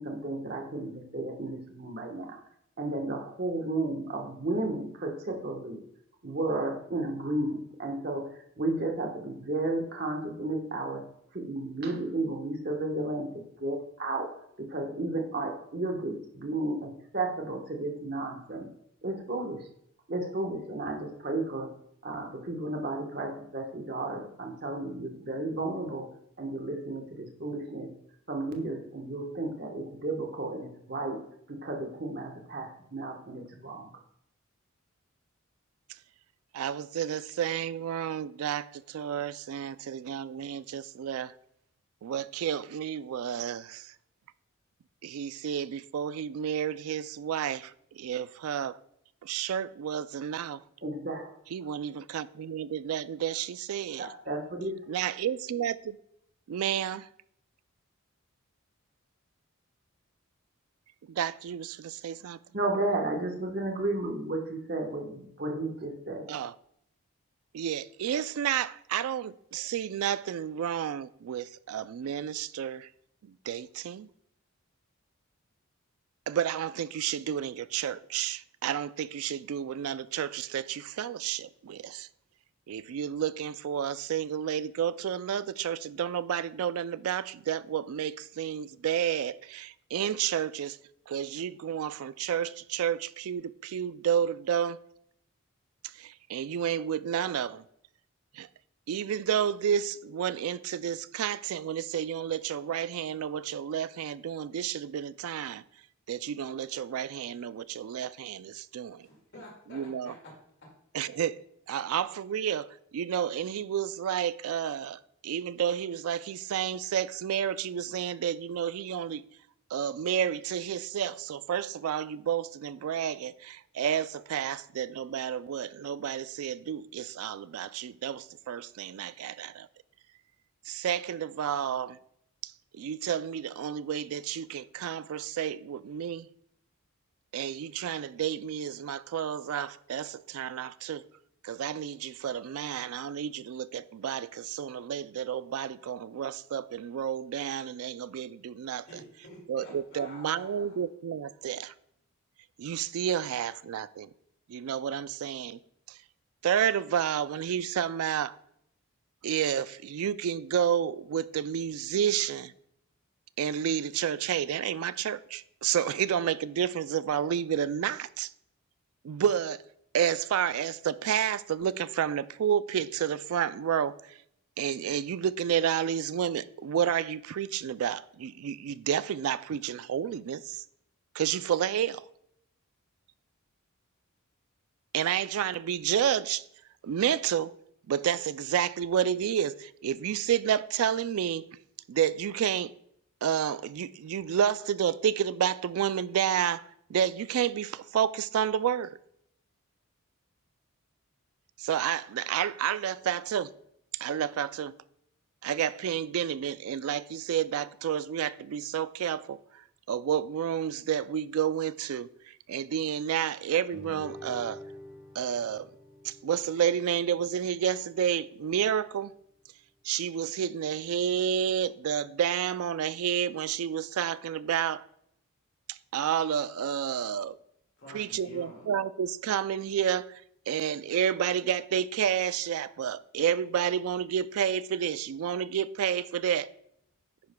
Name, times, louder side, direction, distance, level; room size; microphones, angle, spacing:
voice 1, 0.0-2.4 2.8-5.8 6.2-11.0 11.3-18.7 19.0-19.7 20.1-21.7 22.0-26.1 26.4-27.9 28.3-31.2 31.5-33.9 50.8-51.3 54.0-54.8 62.5-66.3, right 2 dB, 45° right, 1.2 m, -33 dB
voice 2, 36.5-41.3 42.0-43.9 45.0-48.8 49.2-50.6 51.5-54.1 54.9-56.0 56.5-57.1 61.1-62.4 66.3-66.5 67.5-72.9 73.5-74.1 76.3-82.1 82.7-90.8 91.1-94.8 96.0-97.6 98.3-98.5 98.9-105.6 106.1-109.1 109.7-110.1 110.9-111.4 111.7-112.7 112.9-119.2 119.7-129.7 130.7-132.0 132.4-136.3 137.3-141.0 141.4-148.9 149.5-151.7 152.6-154.1 154.5-155.6 155.9-156.0 156.4-158.4 159.2-162.5 163.4-168.3 169.0-169.6 169.9-174.2 174.6-180.6 181.1-182.0 184.9-186.4 186.8-187.5 187.9-191.5 191.9-192.7 193.2-196.6 196.9-199.0 201.6-203.5 203.9-204.7 205.4-209.6 209.9-214.6 215.2-215.7 216.0-219.1 219.8-224.9 225.7-227.4 227.9-230.1 230.5-236.5, right 9 dB, 80° right, 0.3 m, -30 dB
voice 3, 109.0-110.2 148.9-150.8 227.8-228.7, equal, 50° left, 2.0 m, -49 dB
Guitar, 213.7-218.8, left 1 dB, 5° right, 1.0 m, -49 dB
10.5 x 9.5 x 2.2 m
head